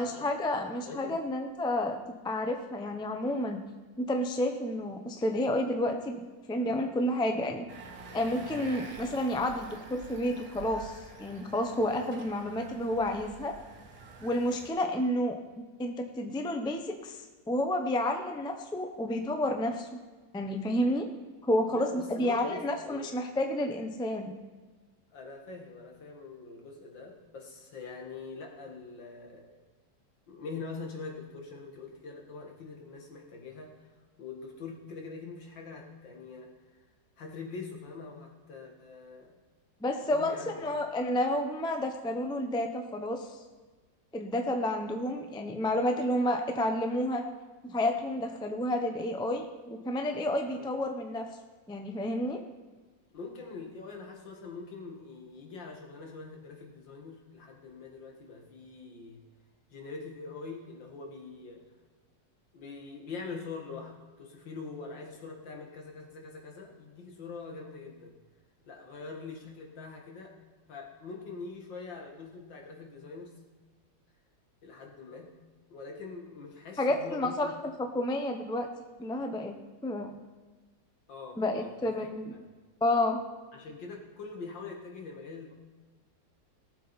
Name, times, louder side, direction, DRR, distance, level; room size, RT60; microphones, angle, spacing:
voice 1, 0.0-2.0 2.2-3.6 4.0-7.7 8.1-13.6 14.2-15.3 15.8-17.2 17.5-20.0 20.3-21.1 21.4-24.3 39.8-43.3 44.1-47.2 47.6-51.3 51.7-52.4 76.8-78.7 79.0-79.5 79.8-80.2 81.4-82.3 82.8-83.2, left 1 dB, 5° left, 4 dB, 0.6 m, -30 dB
voice 2, 0.9-1.2 21.7-23.1 25.1-29.6 30.3-33.9 34.2-36.5 37.2-39.4 40.1-40.8 50.5-50.7 53.1-59.2 59.7-61.7 62.5-68.2 68.7-70.4 70.7-73.4 74.6-75.4 75.7-77.5 81.1-82.4 83.5-85.5, left 4 dB, 75° left, 1 dB, 2.5 m, -44 dB
sound 1, 7.7-14.7, right 4 dB, 60° right, 1.8 m, -47 dB
18.0 x 7.5 x 4.3 m, 1.3 s
omnidirectional pair, 2.0 m